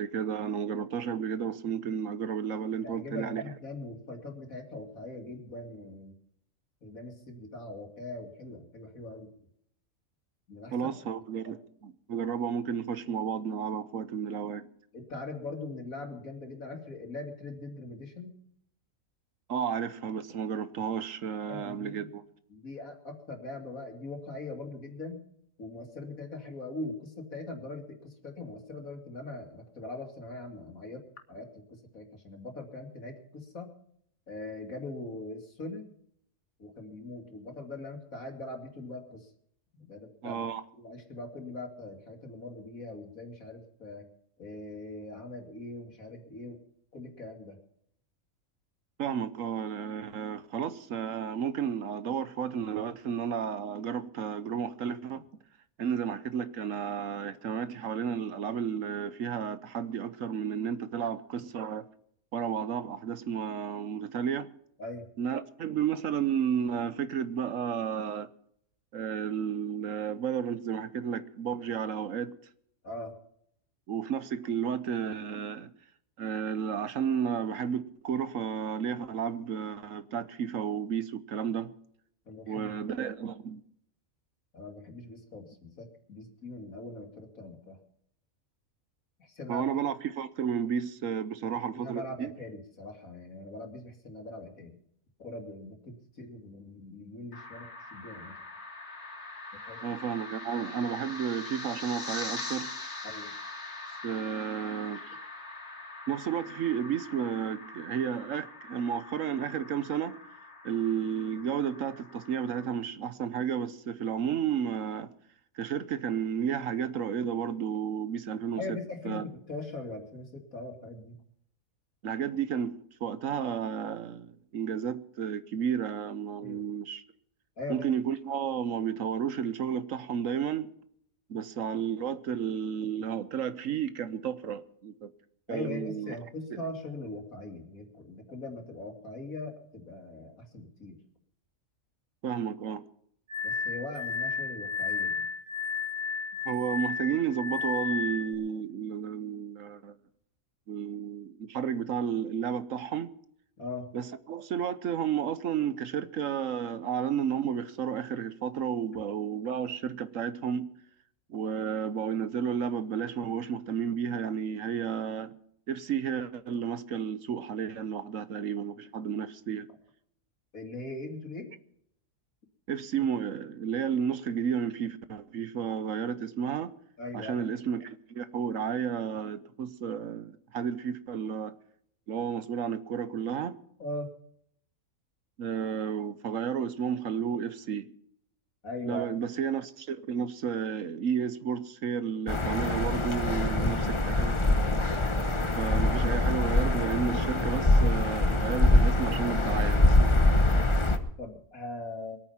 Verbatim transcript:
كده انا مجربتهاش قبل كده، بس ممكن اجرب اللعبه اللي انت قلت لي هتعجبك عليها. جدا، والفايتات بتاعتها واقعية جدا، وميدان السيف بتاعها واقعي وحلوة حلوة حلوة أوي، من أحسن. خلاص هجرب- هجربها، ممكن نخش مع بعض نلعبها في وقت من الاوقات. أنت عارف برضو من اللعب الجامدة جدا، عارف لعبة ريد ديد ريميديشن؟ اه عارفها بس ما جربتهاش آه، قبل دي كده. دي أكتر لعبة بقى، دي واقعية برضو جدا، والمؤثرات بتاعتها حلوة أوي، والقصة بتاعتها لدرجة القصة بتاعتها مؤثرة لدرجة إن أنا أنا كنت بلعبها في ثانوية عامة، أنا عيطت عيطت القصة بتاعتها عشان البطل كان في نهاية القصة آه، جاله السل وكان بيموت، والبطل ده اللي انا كنت قاعد بلعب بيه طول بقى القصه. بدأت بقى اه عشت بقى كل بقى الحاجات اللي مر بيها، وازاي مش عارف آه، آه، عمل ايه ومش عارف ايه، كل الكلام ده. فاهمك. اه آه، خلاص آه، ممكن ادور في وقت من الاوقات ان انا اجرب تجربه مختلفه، لان زي ما حكيت لك انا اهتماماتي حوالين الالعاب اللي فيها تحدي اكتر من ان انت تلعب قصه ورا بعضها باحداث م- متتاليه. ايوه انا بحب مثلا فكره بقى الفالورنت زي ما حكيت لك، بابجي على اوقات، اه وفي نفس الوقت آه، آه، عشان بحب الكورة فليا في ألعاب آه، بتاعت فيفا وبيس والكلام ده. انا ما بحبش وده بيس خالص، انا ما بحبش بيس خالص من ساعه بيس دي، من اول ما اتولدت انا بكرهها، بحس ان هو أنا انا بلعب فيفا أكتر من بيس آه، بصراحة بحس ان انا الفترة بلعب دي. اتاري الصراحه، يعني انا بلعب بيس بحس ان انا بلعب اتاري. الكوره ب- ممكن تتسيب من اليمين للشمال تخش الجون مثلا، ما فيهاش. اه فاهمك. أنا أنا بحب فيفا عشان واقعية أكتر. ايوه بس آه، في نفس الوقت في بيس آه، هي آك- مؤخرا آخر كام سنة الجودة بتاعت التصنيع بتاعتها مش أحسن حاجة، بس في العموم آه، كشركة كان ليها حاجات رائدة برضو. بيس ايوه بيس ألفين وستة، ألفين وتلتاشر و2006 اه الحاجات دي. الحاجات دي كانت في وقتها إنجازات كبيرة. ما مش ايوه ممكن بس يكون اه ما بيطوروش الشغل بتاعهم دايما، بس على الوقت اللي طلعت فيه كان طفرة. انت ايوه هي بس بتتكلم ينقصها شغل الواقعيه، هي ك- انت كل ما تبقى واقعيه تبقى احسن بكتير، فاهمك اه. بس هي واقع منها شغل الواقعيه دي. هو محتاجين يظبطوا اه ال- ال- ال- المحرك بتاع اللعبة بتاعهم. اه بس في نفس الوقت هم أصلا كشركة أعلنوا إن هم بيخسروا آخر الفترة، وبقوا باعوا الشركة بتاعتهم وبقوا ينزلوا اللعبة ببلاش، ما بقوش مهتمين بيها. يعني هي اف سي هي اللي ماسكة السوق حاليا لوحدها تقريبا، مفيش حد منافس ليها. اللي هي ايه بتقول ايه؟ اف سي م... اللي هي النسخة الجديدة من فيفا. فيفا غيرت اسمها ايوه عشان ايوه الاسم كان فيه حقوق رعاية تخص اتحاد الفيفا اللي اللي هو مسؤول عن الكرة كلها. اه آه، فغيروا اسمهم خلوه اف سي. لا ايوه بس هي نفس الشركة، نفس اي سبورتس هي اللي بتعملها برضه، ونفس الكلام. فمفيش أي حاجة اتغيرت غير إن الشركة بس آه، غيرت الاسم عشان الدعاية بس. طب آه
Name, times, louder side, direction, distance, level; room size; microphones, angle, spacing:
voice 1, 0.0-3.4 10.7-14.7 19.5-22.2 40.2-40.6 49.0-55.3 55.8-61.9 62.3-64.5 65.2-68.3 68.9-72.3 73.9-75.7 76.2-81.7 82.5-83.6 89.5-92.3 99.8-102.7 104.0-105.0 106.1-110.2 110.6-115.1 115.5-118.6 119.0-119.3 122.0-127.0 127.7-130.7 131.3-135.1 135.5-136.1 136.5-136.6 142.2-142.8 146.5-150.0 150.7-153.1 153.9-160.7 161.3-165.3 165.7-169.7 172.7-176.7 177.1-181.6 182.1-183.6 185.4-187.9 188.8-194.4 195.6-200.3, right 8 dB, 70° right, 1.2 m, -32 dB
voice 2, 2.8-6.2 6.8-9.3 10.5-10.7 11.4-11.5 14.9-18.4 21.5-22.1 22.5-25.2 25.6-33.7 34.3-35.9 36.6-39.3 39.7-40.4 40.8-44.1 44.4-46.6 46.9-47.6 64.8-65.0 72.8-73.1 82.3-82.7 84.5-87.8 89.2-89.7 91.7-94.7 95.2-98.4 99.7-99.8 103.0-103.3 104.9-105.2 118.6-121.1 126.4-126.6 127.6-127.9 135.5-141.0 143.4-145.2 153.6-153.9 170.5-171.5 177.0-177.4 183.8-184.1 188.6-189.1 193.1-193.8 201.2-202.2, left 2 dB, 80° left, 3.0 m, -41 dB
sound 1, 97.3-112.6, left 2 dB, 50° left, 2.4 m, -43 dB
Glass, 143.3-148.3, left 6 dB, 50° right, 2.3 m, -33 dB
sound 2, 192.3-201.0, left 1 dB, 25° left, 1.1 m, -24 dB
23.0 x 9.2 x 5.7 m
omnidirectional pair, 1.4 m